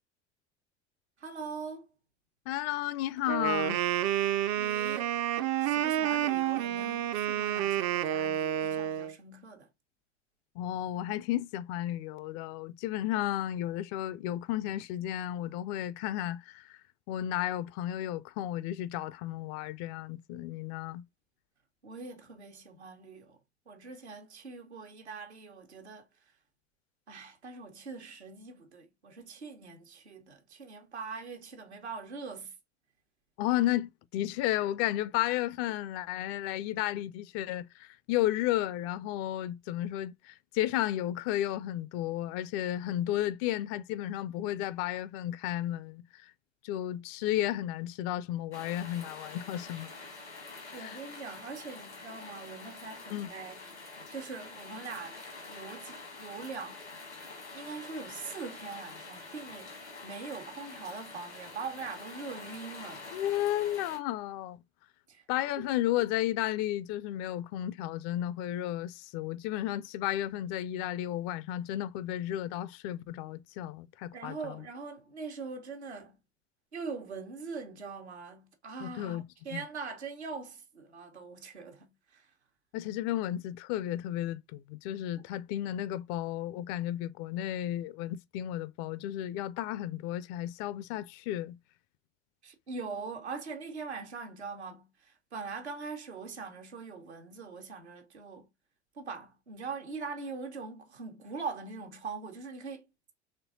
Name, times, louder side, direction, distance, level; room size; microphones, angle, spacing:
voice 1, 1.2-1.9 4.6-5.1 5.6-9.7 21.8-23.4 23.7-26.1 27.1-32.5 50.4-53.7 54.1-55.2 55.5-56.8 57.3-63.1 65.1-65.2 74.1-76.2 76.7-82.3 85.2-85.3 92.4-98.5 98.9-102.9, right 4 dB, 80° right, 1.2 m, -42 dB
voice 2, 2.5-3.8 10.6-16.8 17.1-21.0 33.4-46.3 46.6-49.9 50.8-51.0 53.1-53.3 63.1-64.6 65.3-74.5 78.8-79.2 79.5-79.6 82.7-91.6, left 13 dB, 45° left, 0.4 m, -33 dB
Wind instrument woodwind instrument, 3.3-9.1, right 12 dB, 50° right, 0.5 m, -29 dB
sound 1, 48.5-64.0, left 3 dB, 90° left, 1.4 m, -46 dB
4.3 x 3.3 x 2.7 m
figure-of-eight pair, 70°, 33 cm